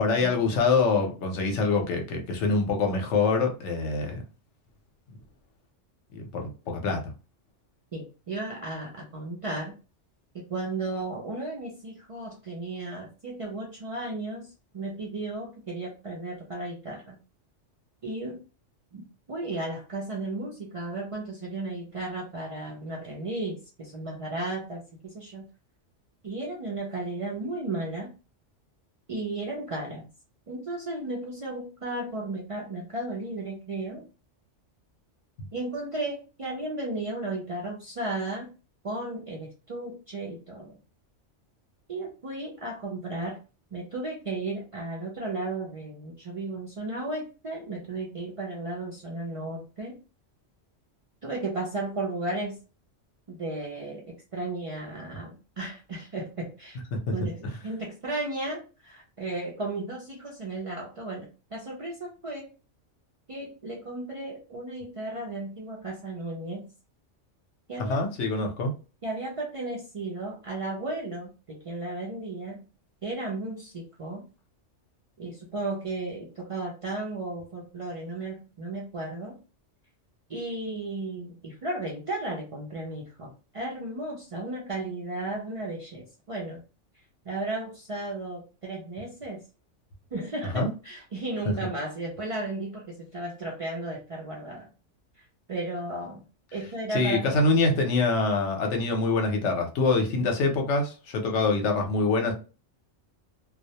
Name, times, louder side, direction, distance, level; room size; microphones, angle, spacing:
voice 1, 0.0-4.2 6.1-7.0 67.8-68.7 90.5-90.7 96.9-102.3, left 3 dB, 75° left, 1.0 m, -25 dB
voice 2, 7.9-9.8 10.3-17.2 18.0-18.4 18.9-25.4 26.2-28.2 29.1-30.1 30.5-34.0 35.5-38.5 38.8-40.8 41.9-43.4 43.7-50.0 51.2-52.6 53.3-54.0 54.3-56.8 57.1-62.5 63.3-66.7 67.7-68.0 69.0-72.6 73.0-74.3 75.2-79.4 80.3-86.6 87.2-89.4 90.1-94.7 95.2-96.2 96.5-97.4, right 2 dB, 65° right, 0.3 m, -34 dB
2.2 x 2.0 x 2.7 m
omnidirectional pair, 1.2 m